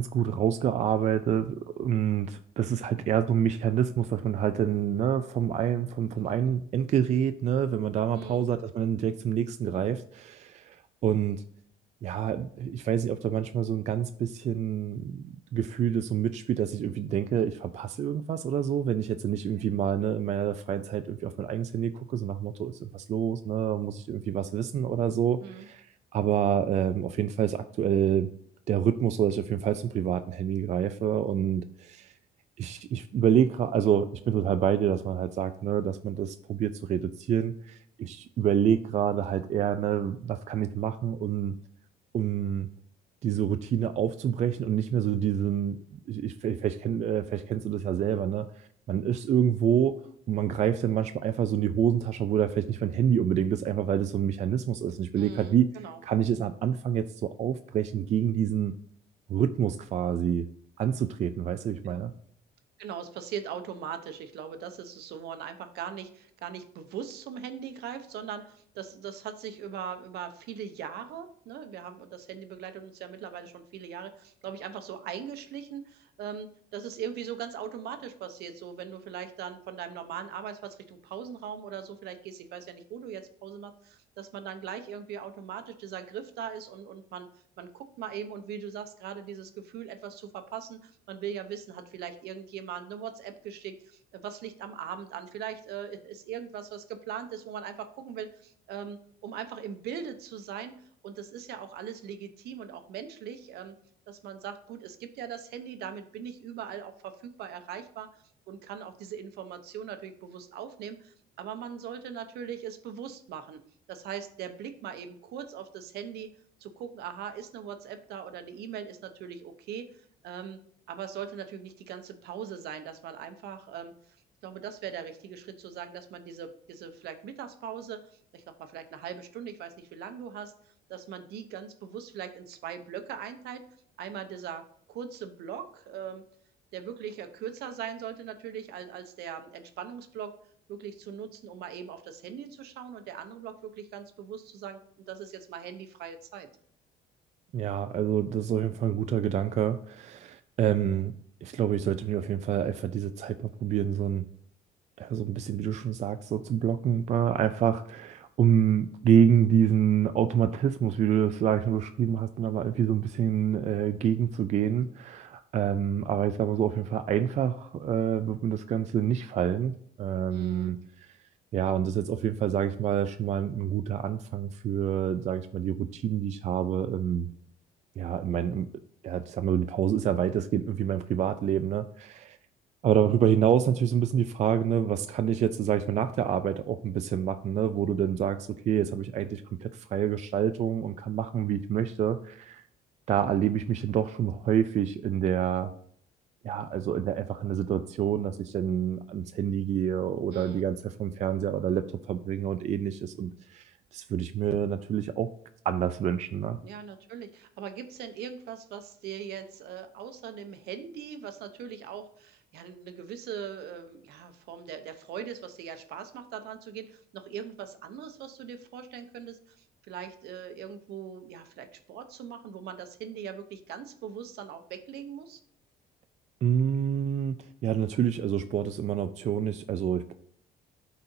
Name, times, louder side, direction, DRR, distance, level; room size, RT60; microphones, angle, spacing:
voice 1, 0.0-10.8 11.0-11.4 12.0-25.9 26.1-28.3 28.7-32.1 32.6-41.5 42.1-42.7 43.2-45.8 46.1-50.0 50.3-55.7 56.0-58.7 59.3-60.5 60.8-62.1 147.5-151.1 151.4-154.2 155.0-170.8 171.5-177.3 178.0-178.7 179.0-182.4 182.8-192.6 193.1-195.7 196.4-205.3 205.7-206.6 226.4-227.3 227.6-230.1, right 9 dB, 45° right, 9 dB, 0.4 m, -27 dB
voice 2, 8.1-8.5 19.4-19.7 25.4-25.7 55.2-56.0 61.8-62.0 62.8-87.3 87.6-103.8 104.1-113.6 113.9-116.3 116.6-120.6 120.9-123.9 124.4-130.5 130.9-133.6 134.0-136.2 136.7-140.3 140.7-144.8 145.1-146.5 170.3-170.7 200.3-200.6 206.6-225.4, right 8 dB, 75° right, 8 dB, 0.8 m, -40 dB
12.0 x 4.1 x 2.7 m, 0.64 s
cardioid pair, 110°, 17 cm